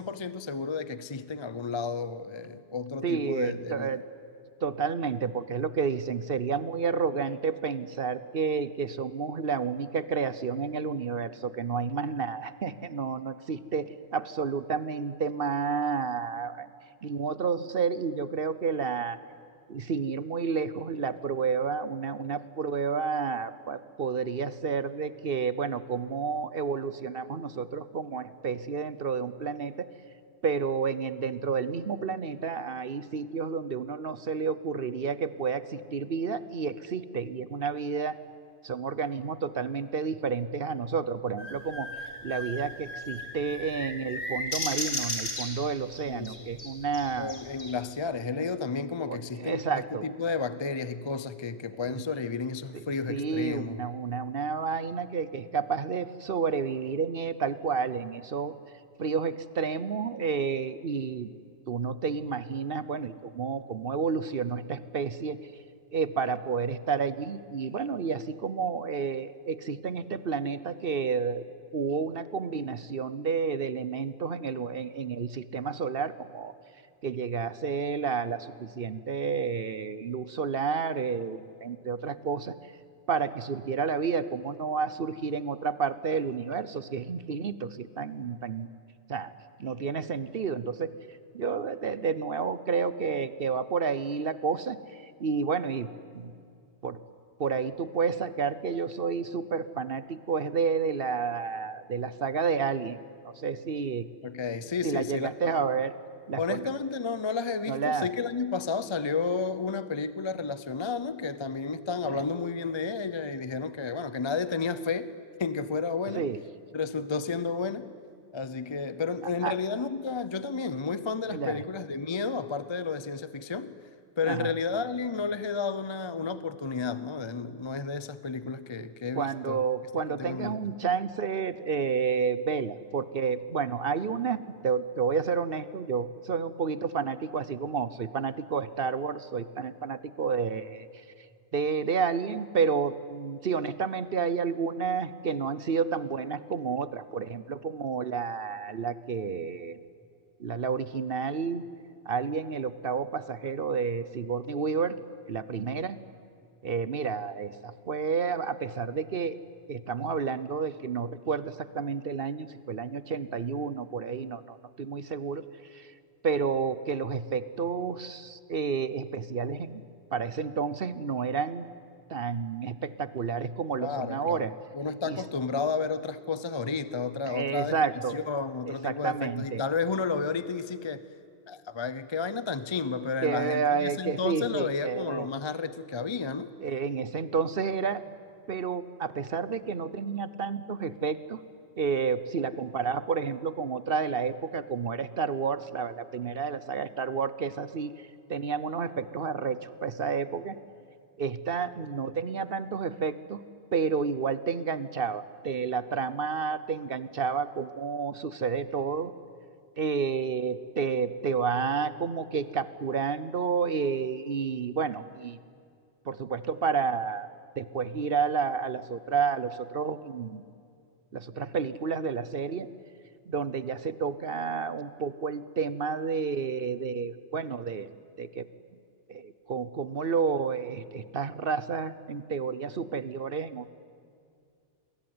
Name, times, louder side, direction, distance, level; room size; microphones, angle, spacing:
voice 1, 0.0-4.0 46.0-46.5 47.2-53.8 104.2-105.6 106.4-115.1 115.4-116.2 116.7-117.9 118.3-123.7 124.2-129.6 130.1-130.6 173.8-174.5 174.7-177.8 178.1-181.1 181.5-186.5, left 5 dB, 30° left, 0.6 m, -32 dB
voice 2, 3.0-4.0 4.6-16.7 17.0-19.2 19.7-29.9 30.4-38.2 38.6-41.9 42.2-47.3 49.1-50.0 51.8-51.9 52.7-58.5 59.0-61.3 61.7-65.4 65.9-71.4 71.7-76.5 77.0-82.5 83.1-88.7 89.1-89.3 89.6-90.9 91.3-96.4 96.8-97.0 97.4-103.0 103.2-104.1 104.8-106.0 106.3-106.7 107.7-108.1 112.0-112.2 116.2-116.4 119.4-119.5 121.3-121.6 124.2-124.5 128.8-128.9 129.1-141.0 141.5-149.8 150.4-151.6 152.1-155.0 155.3-156.0 156.6-159.4 159.7-165.4 165.7-165.9 166.2-169.8 170.1-171.7 172.1-174.5 175.1-175.2 177.3-178.3 178.7-179.6 183.2-185.3 186.6-188.0 188.5-191.4 191.8-200.6 201.2-203.4 203.7-209.1 209.8-215.4 216.1-217.3 217.6-220.4 221.1-222.7 223.3-227.9 228.2-228.5 229.1-233.7, right 6 dB, 55° right, 1.0 m, -30 dB
sound 1, 41.4-47.9, left 1 dB, 60° left, 4.8 m, -35 dB
27.5 x 21.5 x 9.6 m
omnidirectional pair, 1.3 m